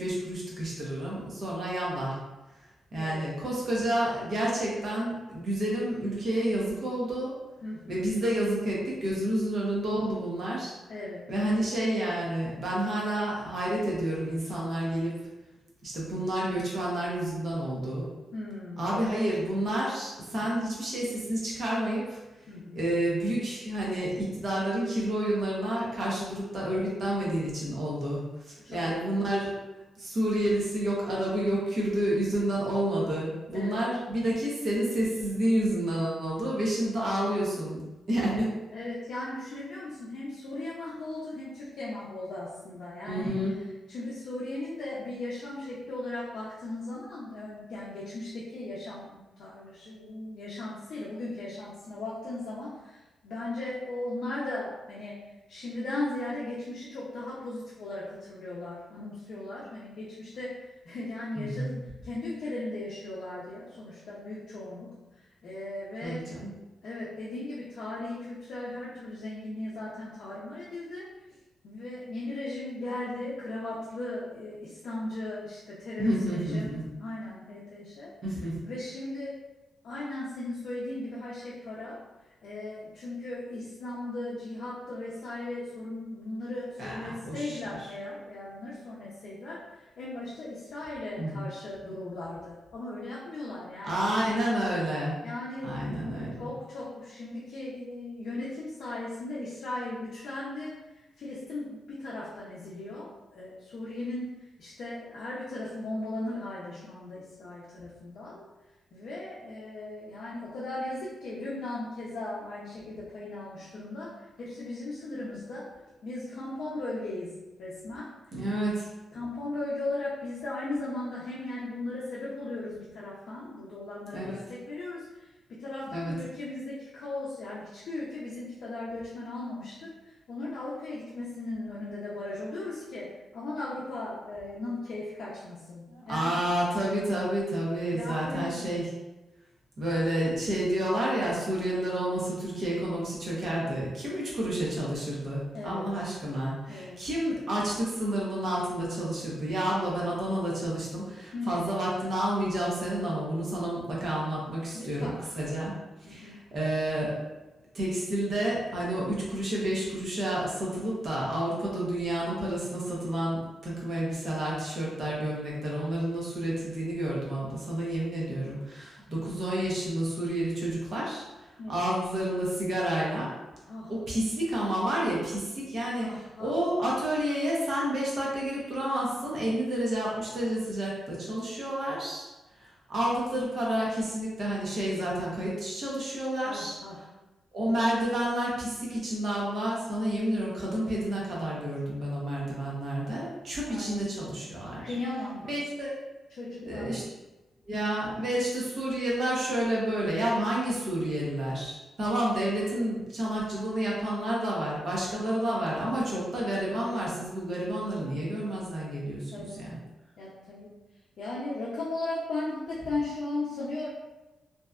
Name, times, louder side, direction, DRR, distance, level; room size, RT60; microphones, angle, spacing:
voice 1, 0.0-2.2 2.9-7.3 7.9-10.7 11.3-15.1 15.8-18.1 18.8-22.2 22.7-29.5 30.0-37.8 38.1-38.5 43.0-43.5 61.3-61.7 66.0-66.5 76.0-76.8 78.2-78.6 86.8-87.6 91.2-91.4 93.8-95.2 95.6-96.4 118.3-118.9 124.1-124.4 125.9-126.1 135.9-138.9 139.8-155.7 156.1-157.1 157.7-171.2 171.7-173.3 173.9-182.3 182.6-186.8 187.5-194.9 195.5-196.0 196.6-197.0 197.7-209.8, right 1 dB, 45° right, -4 dB, 0.7 m, -30 dB
voice 2, 2.9-3.3 4.1-4.3 7.6-8.1 10.9-11.3 18.3-19.1 20.3-20.5 22.5-22.8 28.6-28.8 33.5-33.8 38.3-43.3 43.9-55.2 55.5-64.9 65.4-66.2 66.8-71.1 71.6-76.7 77.0-78.1 78.6-79.4 79.8-82.0 82.4-89.6 90.0-94.0 95.2-96.0 96.4-104.3 104.6-108.4 108.9-114.1 114.4-115.7 116.0-117.3 117.6-118.1 119.1-129.9 130.3-136.4 137.9-138.7 145.5-145.9 146.7-147.0 151.3-151.7 154.7-155.2 156.0-156.3 169.2-169.4 171.0-171.1 171.6-171.9 173.7-173.9 176.0-176.5 186.4-187.1 193.7-193.9 194.8-195.5 196.3-197.0 206.1-206.4 209.3-209.7 210.2-210.7 211.2-213.9, left 2 dB, 65° left, -7 dB, 0.5 m, -37 dB
2.6 x 2.2 x 2.3 m, 1.1 s
wide cardioid pair, 160°, 0 cm